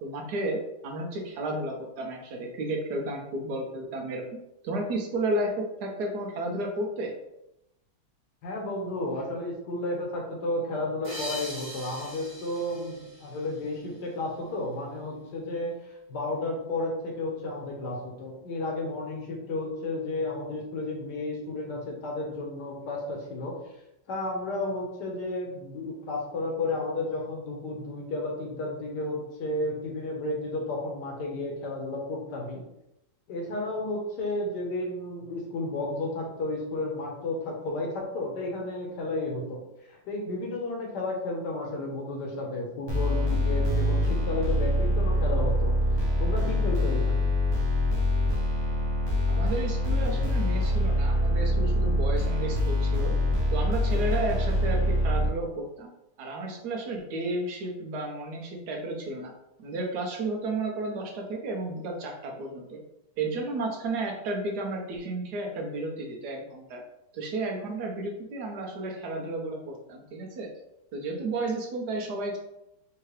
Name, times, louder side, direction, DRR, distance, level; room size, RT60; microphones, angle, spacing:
voice 1, 0.0-0.6 0.8-4.2 4.6-7.1 49.3-53.1 53.5-55.9 56.2-59.3 59.6-62.8 63.2-66.8 67.1-70.5 70.9-72.4, right 2 dB, 65° right, 0 dB, 1.3 m, -32 dB
voice 2, 8.4-23.6 24.1-32.6 33.3-39.6 39.9-45.7 46.2-47.2, left 2 dB, 70° left, 0 dB, 1.6 m, -32 dB
sound 1, 11.0-14.1, equal, 45° right, 1.9 m, -41 dB
sound 2, 42.9-55.3, left 1 dB, 30° right, 0.4 m, -25 dB
4.6 x 2.8 x 3.2 m, 0.87 s
omnidirectional pair, 2.0 m